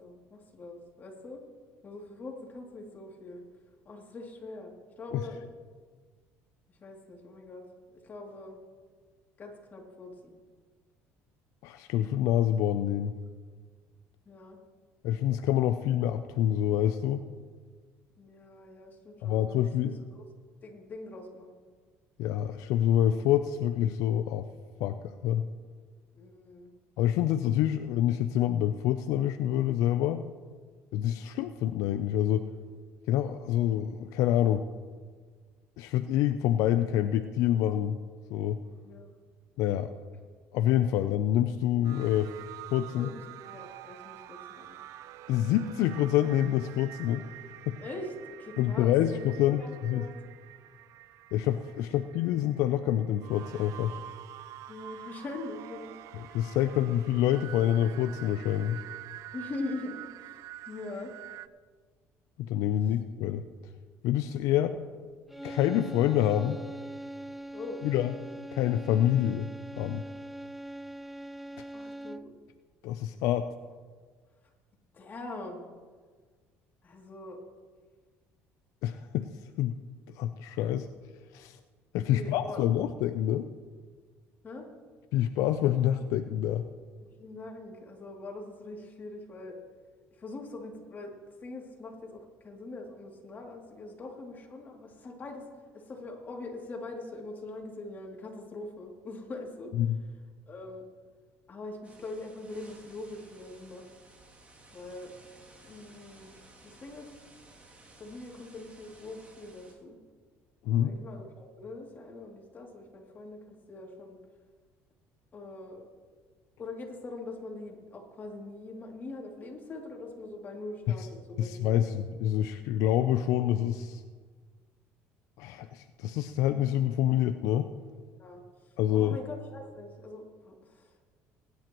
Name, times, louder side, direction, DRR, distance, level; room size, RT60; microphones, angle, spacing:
voice 1, 0.0-1.4 1.8-3.4 3.8-5.4 6.7-7.6 7.9-8.6 9.4-10.3 14.2-14.6 18.2-19.6 20.6-21.5 26.1-26.7 38.8-39.1 42.9-44.8 47.8-50.0 54.7-55.9 59.3-60.4 60.7-61.1 64.5-64.6 67.5-67.8 71.7-72.4 74.9-75.6 76.8-77.4 82.1-82.6 82.9-83.0 84.4-84.7 87.2-89.6 90.1-91.1 91.4-95.4 95.7-99.7 100.5-100.9 101.5-103.8 104.7-105.1 105.6-106.3 106.6-107.1 108.0-110.0 110.8-114.2 115.3-115.9 116.6-122.0 128.2-130.9, left 2 dB, 35° left, 0 dB, 2.7 m, -43 dB
voice 2, 11.6-13.2 15.0-17.2 19.2-20.0 22.2-24.5 24.8-25.5 27.0-30.2 30.9-32.5 33.1-34.7 35.8-38.0 38.3-38.6 39.6-39.9 40.5-42.3 42.7-43.1 45.3-47.2 47.7-47.8 48.6-50.1 51.3-54.0 56.3-58.8 62.4-63.4 64.0-64.7 65.4-66.6 67.8-68.1 68.5-69.5 69.8-70.0 71.6-71.7 72.8-73.5 78.8-79.3 79.6-79.7 80.1-80.9 81.3-81.6 81.9-83.5 85.1-86.7 99.8-100.0 110.6-110.9 120.9-121.1 121.4-124.0 125.4-127.7 128.8-129.2, left 11 dB, 80° left, 9 dB, 0.5 m, -27 dB
sound 1, 41.8-61.5, right 13 dB, 70° right, 0.4 m, -47 dB
sound 2, 65.3-72.5, right 1 dB, ahead, 0.4 m, -42 dB
sound 3, 101.8-109.7, right 2 dB, 25° right, 2.7 m, -56 dB
21.0 x 10.5 x 3.1 m, 1.5 s
cardioid pair, 105°, 6 cm